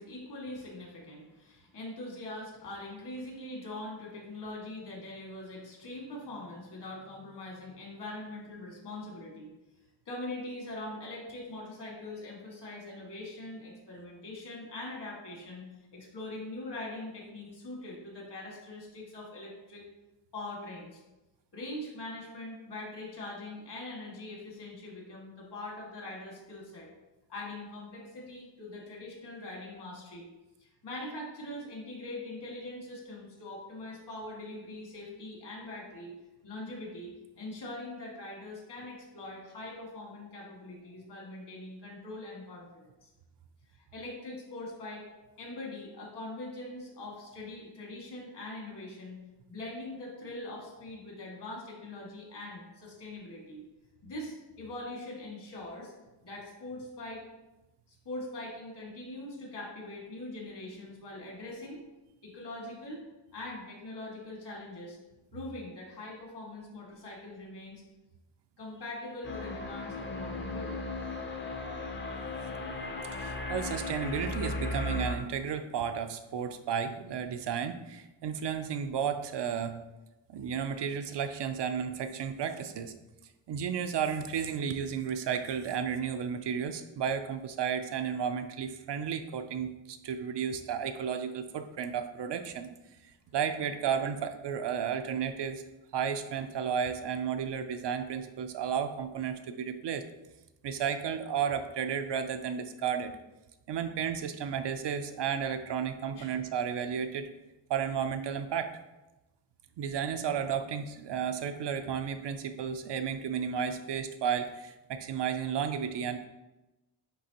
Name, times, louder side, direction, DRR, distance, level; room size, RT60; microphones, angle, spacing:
voice 1, 0.0-9.5 10.1-15.7 15.9-19.8 20.3-21.0 21.5-26.9 27.3-30.3 30.6-36.1 36.4-43.1 43.7-45.0 45.4-49.2 49.5-53.6 54.0-55.9 56.2-57.2 58.0-61.8 62.2-63.0 63.3-65.0 65.3-67.8 68.6-70.8 106.2-106.3, left 2 dB, 60° left, -3 dB, 2.0 m, -42 dB
sound 1, 69.2-75.2, left 2 dB, 25° left, 0.6 m, -36 dB
voice 2, 73.1-79.8 80.3-82.9 83.5-92.7 93.0-95.6 95.9-100.1 100.6-103.1 103.7-107.3 107.7-108.8 109.8-116.3, right 7 dB, 65° right, 8 dB, 0.5 m, -33 dB
9.9 x 3.3 x 2.9 m, 1.0 s
wide cardioid pair, 180°, 46 cm